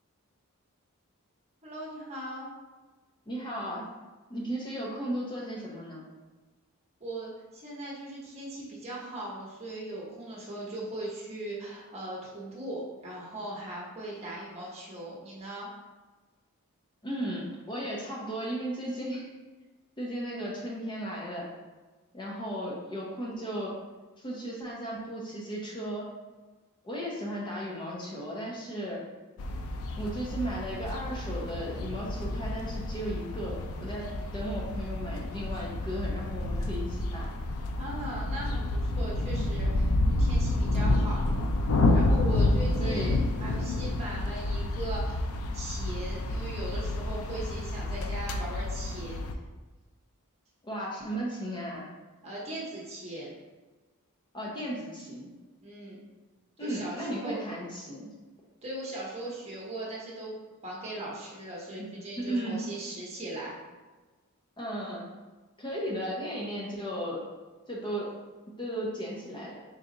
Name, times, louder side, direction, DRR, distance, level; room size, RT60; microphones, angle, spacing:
voice 1, 1.6-2.5 7.0-15.7 37.8-39.9 40.2-41.2 41.9-45.2 45.5-49.4 52.2-53.3 55.6-56.0 56.6-57.4 58.6-63.6, right 1 dB, 30° right, -5 dB, 1.0 m, -39 dB
voice 2, 3.3-3.8 4.3-6.0 17.0-19.3 20.0-21.5 22.1-23.8 24.2-26.1 26.8-29.0 30.0-37.3 40.8-41.0 42.8-43.2 50.6-51.9 54.3-55.3 56.6-58.1 61.8-61.9 62.2-62.6 64.6-65.1 65.6-67.2 67.7-68.1 68.6-69.6, right 1 dB, 20° left, -4 dB, 0.6 m, -35 dB
sound 1, 29.4-49.3, left 2 dB, 70° left, 0.4 m, -29 dB
4.0 x 2.3 x 3.7 m, 1.2 s
head